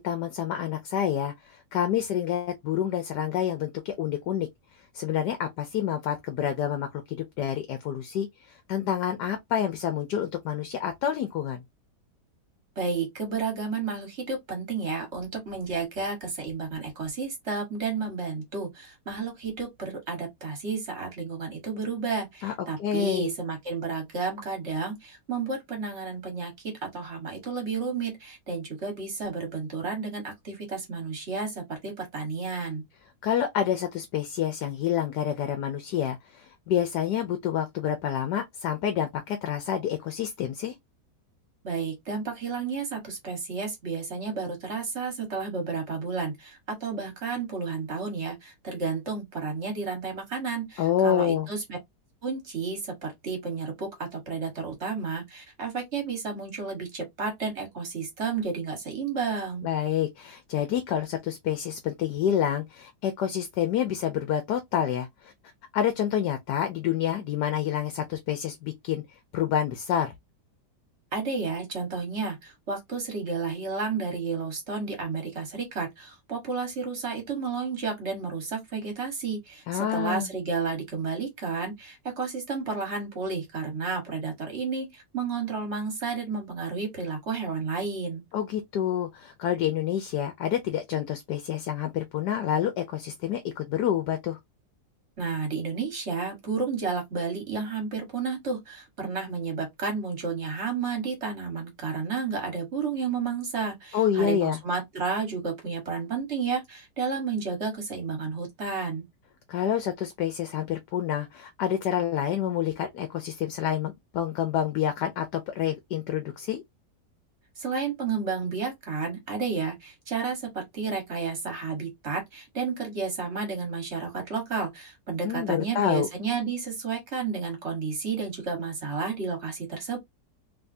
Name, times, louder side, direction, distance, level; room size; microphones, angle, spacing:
voice 1, 0.0-4.5 4.9-11.6 22.4-22.5 22.8-23.3 33.2-40.7 50.8-51.5 59.6-65.3 65.7-69.0 69.3-70.1 79.7-80.3 88.3-94.4 103.9-104.6 109.5-116.6 125.2-126.1, left 10 dB, 75° left, 1.3 m, -28 dB
voice 2, 12.7-32.8 41.6-51.8 52.2-59.7 71.1-88.2 95.2-109.0 117.6-130.0, right 5 dB, 40° right, 1.7 m, -31 dB
3.5 x 3.3 x 2.6 m
omnidirectional pair, 1.9 m